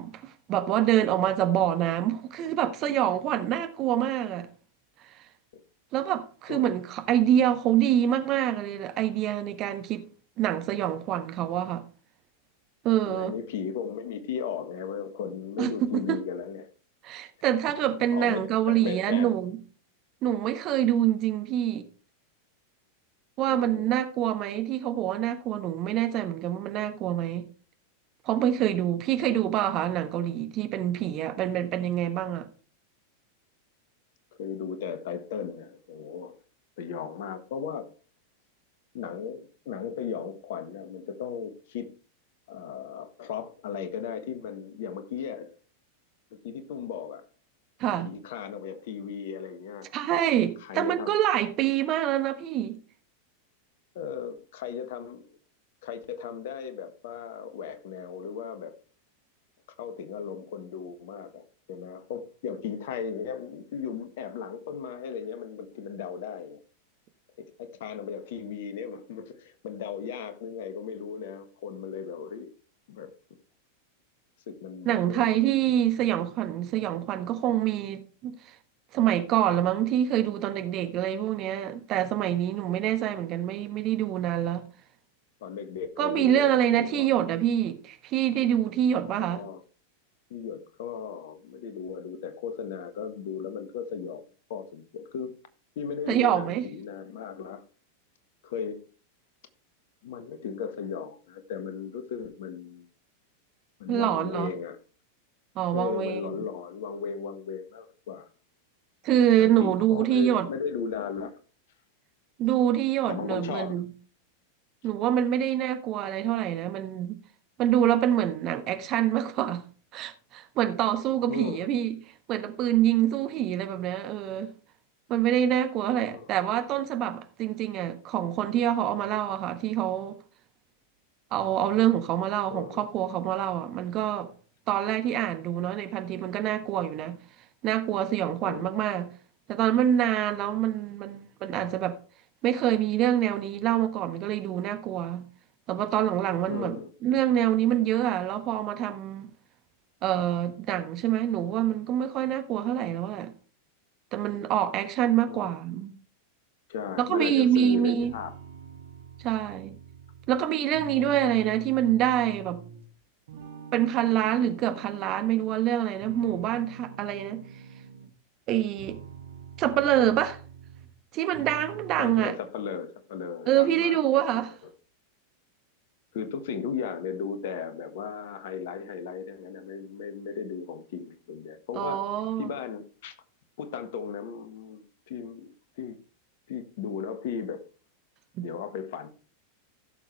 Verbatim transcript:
แบบว่าเดินออกมาจากบ่อน้ำคือแบบสยองขวัญน่ากลัวมากอะแล้วแบบคือเหมือนไอเดียเขาดีมากๆเลยไอเดียในการคิดหนังสยองขวัญเขาอะค่ะเออ สมัยนี้ผีคงไม่มีที่ออกไงว่าคนไม่ดูทีวีกันแล้วเนี่ยแต่ถ้าเกิดเป็นหนังออกมาเกาหลีเป็นอะหนูแอปหนูไม่เคยดูจริงๆพี่ว่ามันน่ากลัวไหมที่เขาบอกว่าน่ากลัวหนูไม่แน่ใจเหมือนกันว่ามันน่ากลัวไหมเพราะไม่เคยดูพี่เคยดูเปล่าคะหนังเกาหลีที่เป็นผีอะเป็นเป็นเป็นยังไงบ้างอะเคยดูแต่ไตเติ้ลนะโอ้โหสยองมากเพราะว่าหนังหนังสยองขวัญนะมันจะต้องคิดเอ่อพร็อพอะไรก็ได้ที่มันอย่างเมื่อกี้อ่ะเมื่อกี้ที่ตุ้มบอกอ่ะค่ะผีคลานออกมาจากทีวีอะไรอย่างเงี้ยใช่ใครแต่มันจะทก็หลายปีมากแล้วนะพี่ำเอ่อใครจะทำใครจะทำได้แบบว่าแหวกแนวหรือว่าแบบเข้าถึงอารมณ์คนดูมากอ่ะใช่ไหมเพราะอย่างผีไทยอย่างเงี้ยอยู่แอบหลังต้นไม้อะไรเงี้ยมันบางทีมันเดาได้ไง ไอ้ไอ้คลานออกมาจากทีวีเนี่ยมันมันมันเดายากหรือไงก็ไม่รู้นะคนมันเลยแบบเฮ้ยแบบรู้สึกมันหนังไทยที่สยองขวัญสยองขวัญก็คงมีสมัยก่อนละมั้งที่เคยดูตอนเด็กๆอะไรพวกเนี้ยแต่สมัยนี้หนูไม่แน่ใจเหมือนกันไม่ไม่ได้ดูนานแล้ว ตอนเด็กๆเคก็มีเรื่อยดูแต่องอะไรนะที่หยดอะพี่พี่ได้ดูที่หยดป่ะคะอ๋อที่หยดก็ไม่ได้ดูอะดูแต่โฆษณาก็ดูแล้วมันก็สยองพอสมควรคือพี่ไม่ได้ดูหนังสยองไหมผีนานมากแล้วเคยมันไม่ถึงกับสยองนะแต่มันรู้สึกมันมันหลวังเวอนเหรองอ่ะอ๋อเอวังเวงอมันหลอนหลอนวังเวงวังเวงมากกว่าคือแต่หนูดูผีก็ไม่ที่หยดไม่ได้ดูนานละดูที่หยดแต่บางคนชอบ เนอะมันหนูว่ามันไม่ได้น่ากลัวอะไรเท่าไหร่นะมันมันดูแล้วเป็นเหมือนหนังแอคชั่นมากกว่าเหมือนต่อสู้กับอืมผีอะพี่เหมือนเอาปืนยิงสู้ผีอะไรแบบเนี้ยเออมันไม่ได้น่ากลัวอะไรแต่ว่าต้นฉบับอะจริงๆอะของคนที่เขาเอามาเล่าอะค่ะที่เขา เอาเอาเรื่องของเขามาเล่าของครอบครัวเขามาเล่าอ่ะมันก็ตอนแรกที่อ่านดูเนาะในพันทิปมันก็น่ากลัวอยู่นะน่ากลัวสยองขวัญมากๆแต่ตอนนั้นมันนานแล้วมันมันมันอาจจะแบบไม่เคยมีเรื่องแนวนี้เล่ามาก่อนมันก็เลยดูน่ากลัวแต่พอตอนหลังๆมันอืมแบบเรื่องแนวนี้มันเยอะอ่ะแล้วพอมาทำเอ่อหนังใช่ไหมหนูว่ามันก็ไม่ค่อยน่ากลัวเท่าไหร่แล้วแหละแต่มันออกแอคชั่นมากกว่าใช่แล้วก็มีมันอาจจะมีสื่อในมี ภาพใช่แล้วก็มีเรื่องนี้ด้วยอะไรนะที่มันได้แบบเป็นพันล้านหรือเกือบพันล้านไม่รู้ว่าเรื่องอะไรนะหมู่บ้านทะอะไรนะไอ้สับเปลือปะที่มันดังดัเอองอ่ะสัปเหร่อสัปเหร่อเออพี่ได้ดังมากดูปะคะคือทุกสิ่งทุกอย่างเนี่ยดูแต่แบบว่าไฮไลท์ไฮไลท์ทั้งนั้นนะไม่ไม่ไม่ได้ดูของจริงส่วนใหญ่เพราะอ๋อว่าที่บ้านพูดตามตรงนะพี่พี่พี่ดูแล้วพี่แบบเดี๋ยวเอาไปฝัน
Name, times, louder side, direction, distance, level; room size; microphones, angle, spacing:
voice 1, 0.0-4.5 5.9-10.1 10.4-11.8 12.8-13.3 15.6-16.2 17.0-19.6 20.2-21.9 23.4-27.5 28.2-32.5 47.8-48.1 49.9-52.8 74.8-78.5 78.9-84.7 86.0-89.4 96.1-96.7 103.9-104.5 105.5-106.3 109.0-110.5 112.4-113.9 114.8-117.2 117.6-122.0 122.3-124.5 125.1-130.2 131.3-134.3 134.7-137.2 137.6-139.1 139.5-141.9 142.4-145.3 145.7-149.3 150.0-153.3 154.1-156.0 157.0-158.1 159.2-159.8 160.3-162.6 163.7-167.4 168.5-169.0 169.6-170.4 171.1-172.3 173.5-174.5 181.8-182.5 188.4-188.5, right 11 dB, 35° right, 1.3 m, -26 dB
voice 2, 13.1-16.7 18.1-19.3 23.5-23.9 34.4-36.3 36.8-37.9 38.9-41.9 42.5-45.5 46.3-47.2 48.0-49.9 50.6-51.1 53.9-55.3 55.8-58.7 59.8-66.6 67.4-72.5 72.9-73.1 74.5-75.4 85.4-87.1 89.0-89.6 90.3-94.2 94.5-95.3 95.7-97.6 98.4-98.8 100.0-102.9 103.8-104.8 105.7-108.3 109.4-111.3 113.1-113.8 121.3-121.7 126.1-126.3 132.5-132.9 138.4-138.7 146.5-146.9 155.2-155.5 156.7-158.3 172.0-174.4 176.1-182.0 182.4-183.1 183.6-186.0 186.5-187.6 188.4-189.1, left 7 dB, 55° left, 1.4 m, -36 dB
sound 1, 158.0-162.9 163.3-165.6 166.0-168.1 168.6-171.0 171.3-172.3, right 6 dB, 60° right, 2.1 m, -45 dB
16.0 x 6.9 x 3.3 m
figure-of-eight pair, 90°, 0 cm